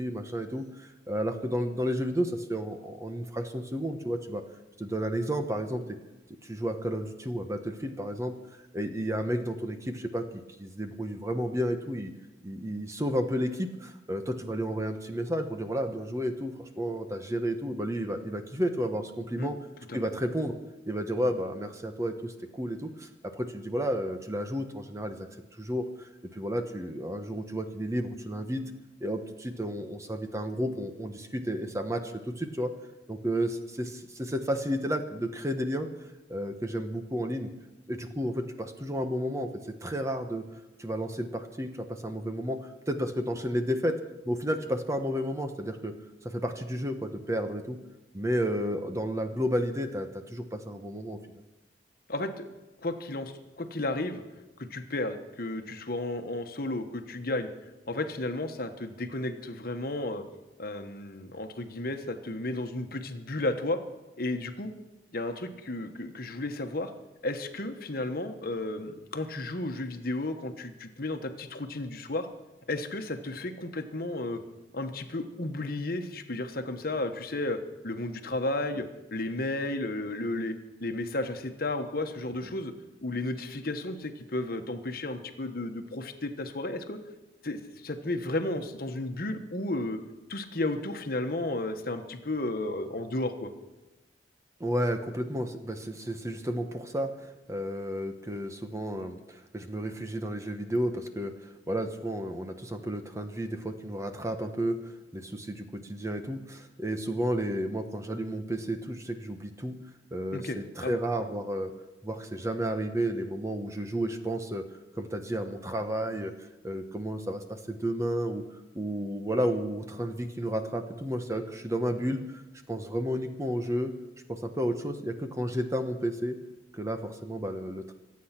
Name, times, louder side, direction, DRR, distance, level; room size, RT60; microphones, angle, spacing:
voice 1, 0.0-4.4 4.8-6.0 6.4-8.3 8.7-10.2 10.6-12.1 12.4-19.6 19.9-20.5 20.9-25.3 25.6-28.6 29.0-32.7 33.1-35.9 36.3-37.5 37.9-40.4 40.8-44.0 44.2-45.9 46.2-47.8 48.1-51.2 94.6-109.8 110.1-111.7 112.0-114.6 114.9-116.3 116.6-122.4 122.7-123.9 124.3-126.4 126.7-127.9, equal, 15° right, 7 dB, 1.1 m, -32 dB
voice 2, 52.1-52.5 52.8-54.2 54.6-57.5 57.9-60.2 60.6-63.8 64.2-64.7 65.1-66.9 67.2-72.3 72.7-74.4 74.7-77.6 77.8-78.9 79.1-80.5 80.8-82.7 83.0-87.0 87.4-90.0 90.3-93.5 110.3-111.0, left 2 dB, 55° left, 7 dB, 1.3 m, -33 dB
24.5 x 8.5 x 6.0 m, 1.0 s
head